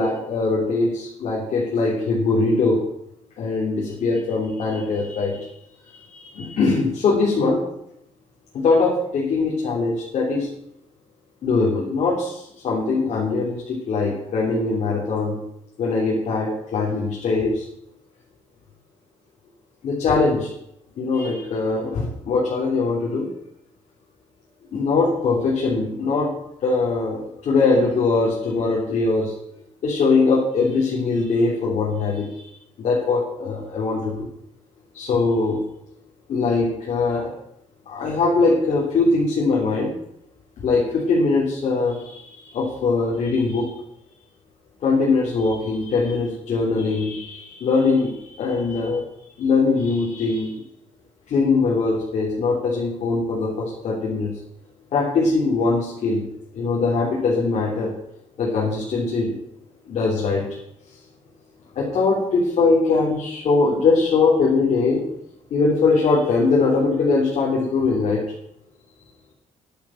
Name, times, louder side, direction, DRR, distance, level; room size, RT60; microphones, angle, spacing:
voice 1, 0.0-2.8 3.4-5.5 5.9-7.6 8.5-10.5 11.4-15.4 15.8-17.7 19.8-20.5 21.0-23.3 24.7-26.3 26.6-29.3 29.8-32.5 32.8-34.3 34.9-35.6 36.3-37.3 37.9-39.9 40.6-43.7 44.8-49.0 49.4-50.6 51.3-54.3 54.9-56.3 56.5-57.9 58.4-59.3 59.9-60.4 61.8-65.0 65.5-68.2, left 3 dB, 60° left, -4 dB, 3.5 m, -21 dB
11.0 x 9.0 x 5.9 m, 0.77 s
cardioid pair, 150°, 13 cm